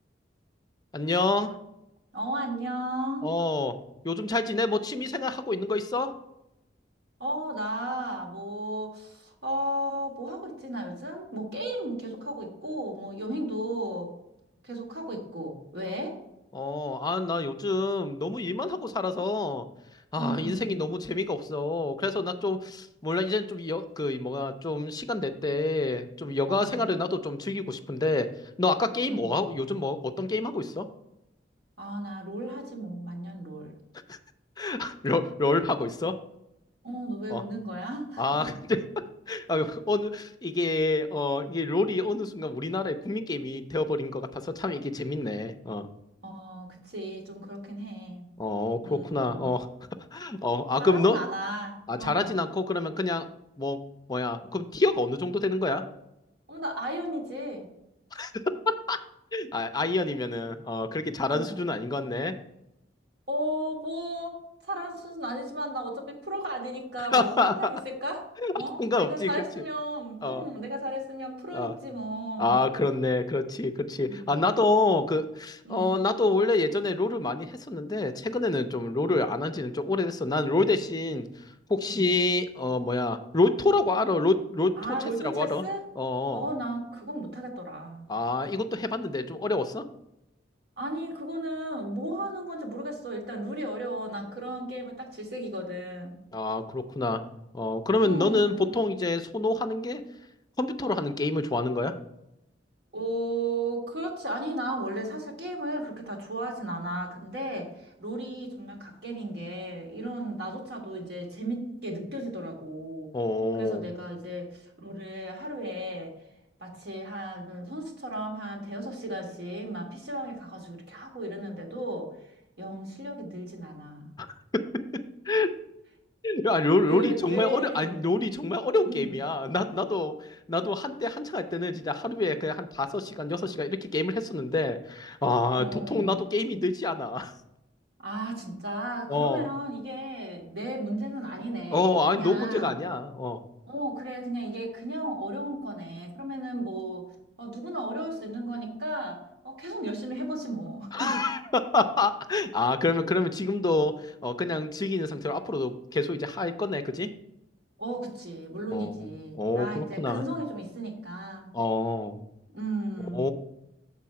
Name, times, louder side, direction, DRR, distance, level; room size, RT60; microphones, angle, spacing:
voice 1, 0.9-1.5 3.2-3.8 4.0-6.1 16.5-19.6 20.1-28.3 28.6-30.9 34.1-34.2 34.6-36.2 37.3-37.4 38.2-38.8 39.3-45.9 48.4-49.7 50.1-51.2 51.9-53.3 53.6-53.8 54.1-55.8 58.1-58.4 58.9-59.0 59.3-62.4 67.1-67.7 68.4-68.5 68.8-69.6 70.2-70.5 71.5-71.7 72.4-81.3 81.7-85.0 85.2-85.6 86.0-86.5 88.1-89.9 96.3-97.2 97.5-100.0 100.6-101.9 113.1-113.8 124.2-124.3 124.5-125.5 126.2-137.3 139.1-139.5 141.7-143.4 150.9-157.1 158.7-160.2 161.5-162.2 163.1-163.3, left 2 dB, 20° left, 9 dB, 0.5 m, -27 dB
voice 2, 2.1-3.3 7.2-14.1 14.6-16.2 20.2-20.8 26.5-26.9 29.1-29.3 31.8-33.7 36.8-38.5 46.2-48.2 48.8-49.5 50.8-52.3 56.5-57.7 61.3-61.5 63.3-68.3 68.5-72.6 74.1-74.4 75.6-76.0 81.9-82.1 84.8-85.8 86.3-88.0 90.8-96.2 98.0-98.8 102.9-113.1 113.6-116.1 116.6-122.1 122.6-124.1 126.8-128.0 128.9-129.1 135.6-136.2 138.0-142.7 143.6-147.0 147.4-149.2 149.4-151.2 157.8-161.5 162.5-163.3, right 1 dB, 65° right, 1 dB, 1.7 m, -34 dB
7.4 x 4.1 x 5.7 m, 0.86 s
head